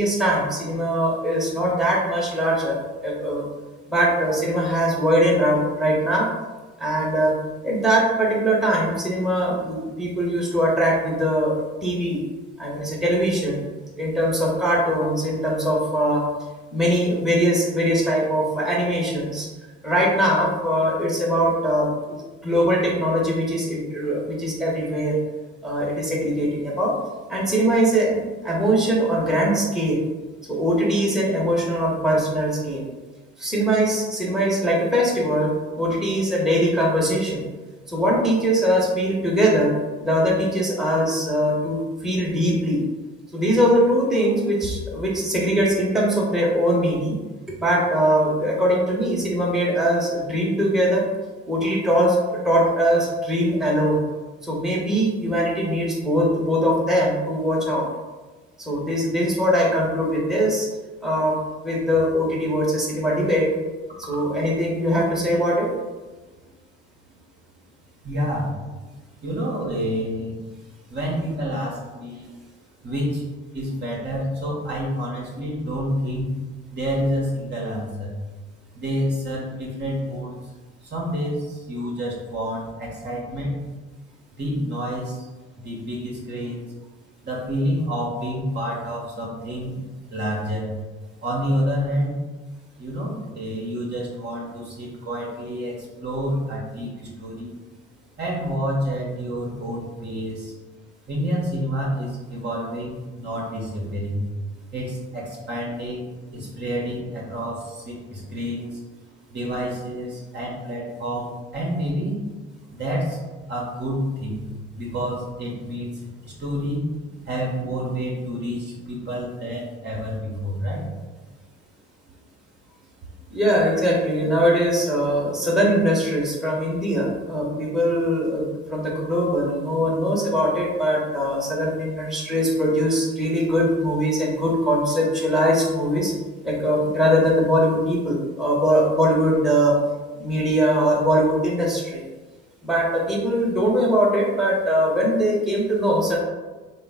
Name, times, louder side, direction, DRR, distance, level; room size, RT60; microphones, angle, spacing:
voice 1, 0.0-3.5 3.9-6.3 6.8-7.3 7.6-12.2 12.6-13.6 14.0-16.3 16.7-19.5 19.8-22.2 22.4-25.2 25.6-27.0 27.3-30.0 30.5-32.8 33.4-35.5 35.8-37.4 37.9-42.8 43.3-47.2 47.5-51.1 51.5-54.0 54.4-57.9 58.6-60.7 61.0-63.5 64.1-65.7 123.3-136.1 136.4-139.8 140.2-142.0 142.6-146.2, equal, ahead, -5 dB, 1.1 m, -21 dB
voice 2, 63.9-64.2 68.0-68.5 69.2-70.4 70.9-72.3 72.8-73.2 73.5-76.4 76.7-78.2 78.7-80.4 80.8-83.6 84.4-85.3 85.6-86.6 87.2-89.8 90.1-90.7 91.2-92.1 92.8-97.5 98.2-100.5 101.1-104.2 104.5-108.8 109.3-112.2 112.7-113.2 113.5-114.5 114.7-120.9, equal, 30° right, -3 dB, 1.0 m, -28 dB
3.8 x 2.3 x 3.5 m, 1.3 s
figure-of-eight pair, 55°, 33 cm